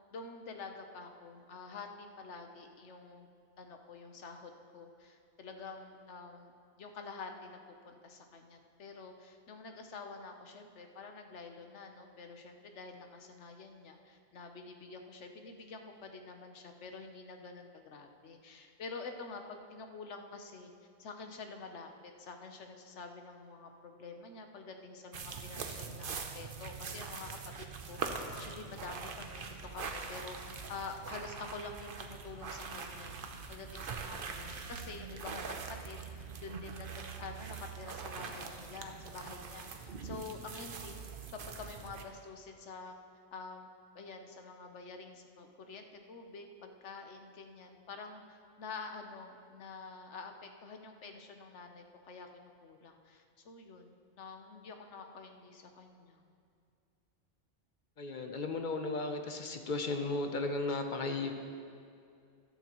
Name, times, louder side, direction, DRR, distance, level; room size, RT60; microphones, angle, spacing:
voice 1, 0.1-3.3 3.6-6.5 6.8-20.7 21.0-33.2 33.5-35.5 35.8-36.9 37.2-41.0 41.3-42.9 43.3-43.7 43.9-52.3 52.6-56.2, left 4 dB, 75° left, 5 dB, 1.2 m, -48 dB
sound 1, 25.1-42.0, right 5 dB, 50° right, 0.9 m, -43 dB
voice 2, 58.0-61.3, left 3 dB, 45° left, 5 dB, 0.9 m, -35 dB
14.0 x 12.5 x 3.0 m, 2.4 s
omnidirectional pair, 1.2 m